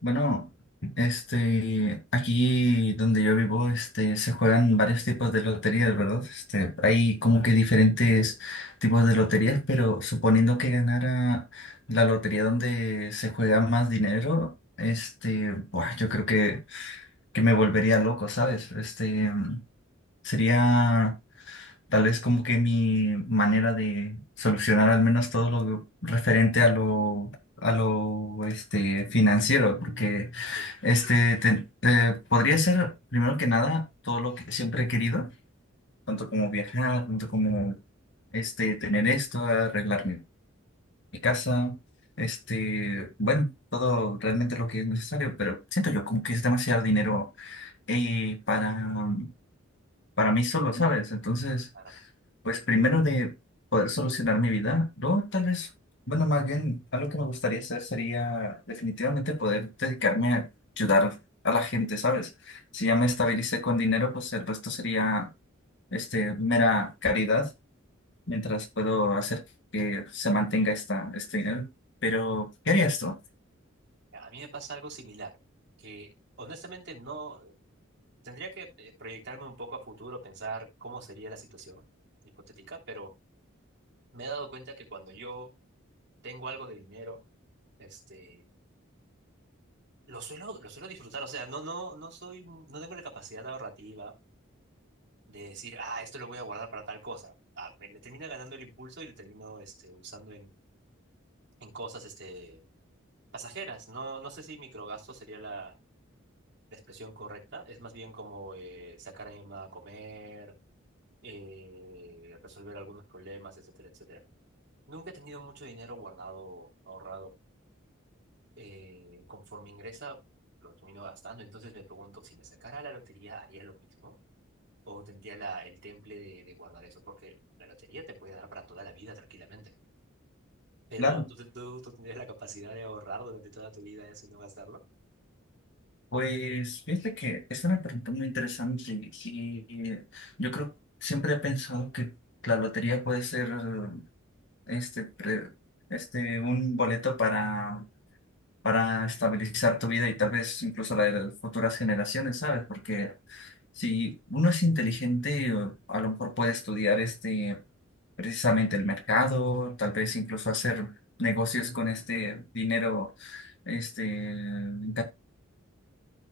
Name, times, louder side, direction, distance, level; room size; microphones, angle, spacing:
voice 1, 0.0-0.5 0.8-14.5 14.8-17.1 17.3-19.6 20.2-21.1 21.5-27.4 27.6-35.3 36.1-37.8 38.3-40.2 41.2-41.8 42.2-49.3 50.2-52.0 52.4-53.3 53.7-55.7 56.1-60.5 60.8-61.2 61.4-65.3 65.9-67.5 68.3-69.4 69.7-71.7 72.0-73.2 131.0-131.2 136.1-140.7 141.0-142.1 142.4-144.0 144.7-145.5 145.9-147.8 148.6-153.1 153.8-157.6 158.2-160.9 161.2-165.0, left 1 dB, 60° left, 2.0 m, -26 dB
voice 2, 74.1-75.4 75.8-76.1 76.4-77.6 78.2-81.8 82.5-83.1 84.1-85.5 86.2-87.2 87.8-88.4 90.1-94.1 95.3-100.5 101.6-102.7 103.3-105.8 106.7-110.5 111.2-114.2 114.9-117.3 118.6-120.2 120.6-124.2 124.8-129.7 130.9-134.8 153.0-153.1, right 3 dB, 60° right, 3.2 m, -43 dB
15.0 x 5.3 x 2.3 m
head